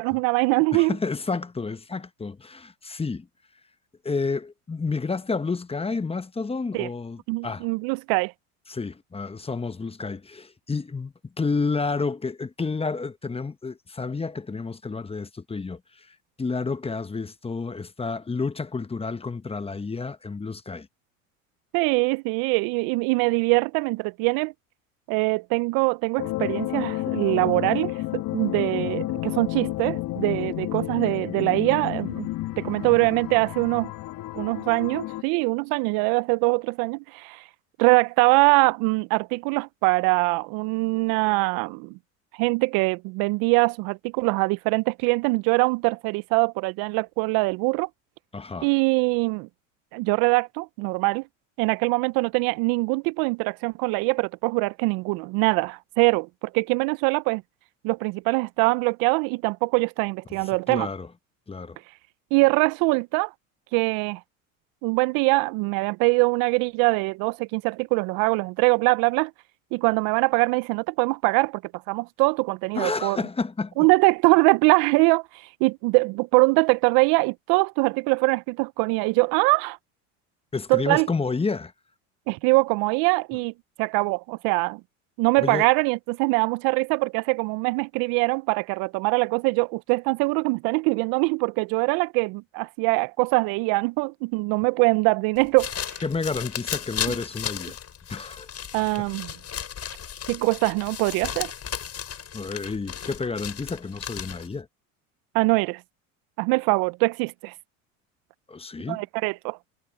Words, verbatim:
una vaina así. Exacto, exacto. Sí. Eh, ¿Migraste a Blue Sky, Mastodon? Sí, o... ah, Blue Sky. Sí, uh, somos Blue Sky. Y claro que, claro, tenemos, sabía que teníamos que hablar de esto tú y yo. Claro que has visto esta lucha cultural contra la I A en Blue Sky. Sí, sí, y, y, y me divierte, me entretiene. Eh, tengo, tengo experiencias laborales de, que son chistes de, de cosas de, de la I A. Te comento brevemente, hace unos, unos años, sí, unos años, ya debe hacer dos o tres años, redactaba um, artículos para una gente que vendía sus artículos a diferentes clientes. Yo era un tercerizado por allá en la Cuela del Burro. Ajá. Y yo redacto, normal. En aquel momento no tenía ningún tipo de interacción con la I A, pero te puedo jurar que ninguno, nada, cero. Porque aquí en Venezuela, pues, los principales estaban bloqueados y tampoco yo estaba investigando sí, el tema. Claro, claro. Y resulta que un buen día me habían pedido una grilla de doce, quince artículos, los hago, los entrego, bla, bla, bla. Y cuando me van a pagar me dicen, no te podemos pagar porque pasamos todo tu contenido por un detector de plagio, y de, por un detector de I A, y todos tus artículos fueron escritos con I A. Y yo, ah... Escribes total, como I A. Escribo como I A y se acabó. O sea, no me Oye. pagaron y entonces me da mucha risa porque hace como un mes me escribieron para que retomara la cosa y yo, ¿ustedes están seguros que me están escribiendo a mí? Porque yo era la que hacía cosas de I A, ¿no? No me pueden dar dinero. ¿Qué me garantiza que no eres una I A? Um, ¿Qué cosas no podría ser? ¿Y qué te garantiza que no soy una I A? Ah, no eres. Hazme el favor, tú existes. ¿Sí? No, decreto.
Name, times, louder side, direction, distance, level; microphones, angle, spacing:
voice 1, 0.0-0.9 6.7-6.9 7.3-8.3 21.7-24.5 25.1-32.3 32.6-33.9 34.3-37.4 37.8-42.0 42.4-47.9 48.6-49.5 49.9-51.2 51.6-56.3 56.5-57.4 57.8-60.9 62.3-63.3 63.7-64.2 64.8-69.3 69.7-71.6 71.9-73.2 73.8-79.8 80.7-81.1 82.3-83.5 83.8-84.8 85.2-95.7 98.7-99.3 100.3-101.5 105.3-105.8 106.4-107.5 108.9-109.6, right 27 dB, 60° right, 0.7 m, -23 dB
voice 2, 0.7-3.3 4.0-7.7 8.7-20.9 48.3-48.7 60.7-61.1 61.5-61.8 72.7-73.7 80.5-81.7 85.4-85.7 96.0-97.8 98.1-98.5 98.8-99.1 102.3-104.7 108.5-109.0, left 4 dB, 15° left, 1.1 m, -30 dB
Ambient Soundscape with Shimmer, 26.2-35.2, left 17 dB, 55° left, 2.1 m, -31 dB
sound 1, 95.4-104.6, left 8 dB, 40° left, 7.1 m, -35 dB
hypercardioid pair, 80°, 39 cm